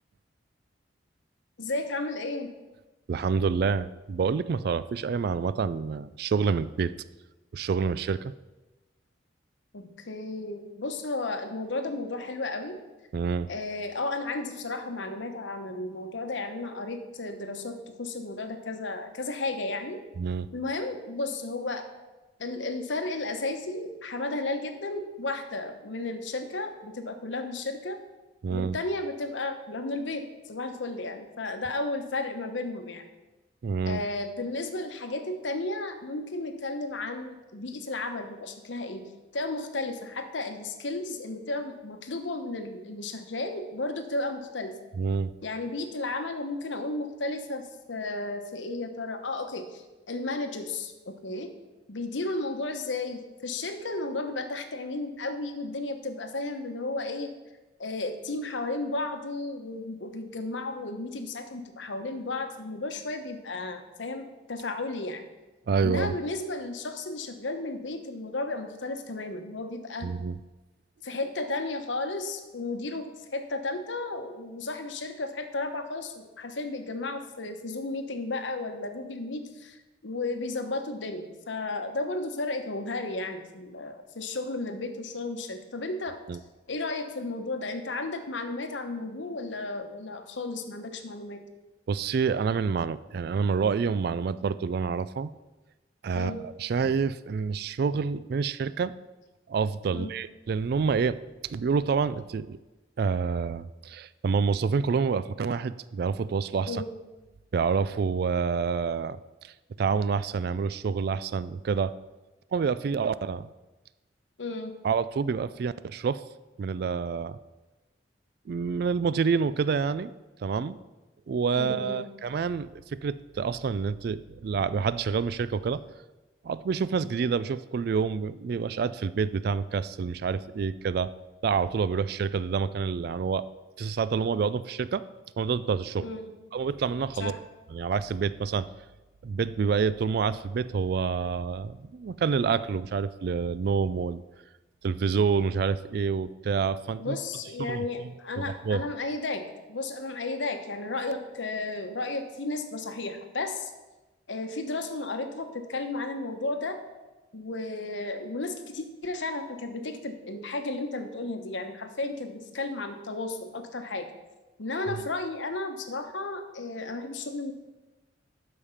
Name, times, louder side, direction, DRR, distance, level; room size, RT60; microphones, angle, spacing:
voice 1, 1.6-2.5 9.7-12.8 13.5-20.0 20.5-21.9 22.4-28.0 28.5-33.1 33.8-44.7 45.4-51.5 51.9-57.3 57.8-65.2 65.8-70.1 71.0-73.1 73.3-86.2 86.7-91.4 96.1-96.4 99.9-100.1 106.7-106.9 114.4-114.7 121.5-122.1 136.0-136.3 137.2-137.4 147.0-153.7 154.3-156.8 157.3-164.1 164.6-167.5, left 2 dB, 80° left, 7 dB, 1.0 m, -33 dB
voice 2, 3.1-6.9 7.5-8.3 13.1-13.5 20.2-20.5 28.4-28.8 33.6-34.0 45.0-45.3 65.7-66.1 70.0-70.4 86.3-86.4 91.9-95.3 96.0-98.9 99.5-101.2 101.4-102.6 103.0-106.8 107.5-109.2 109.8-111.9 112.5-113.5 114.8-116.2 116.6-117.4 118.5-120.1 120.4-120.8 121.3-125.8 126.4-131.1 131.4-133.4 133.8-135.0 135.4-136.0 136.5-137.4 137.7-138.7 139.2-144.2 144.8-147.2 147.6-147.8 148.4-148.8 164.9-165.0, right 5 dB, 55° right, 16 dB, 0.3 m, -27 dB
12.0 x 5.1 x 5.6 m, 1.1 s
head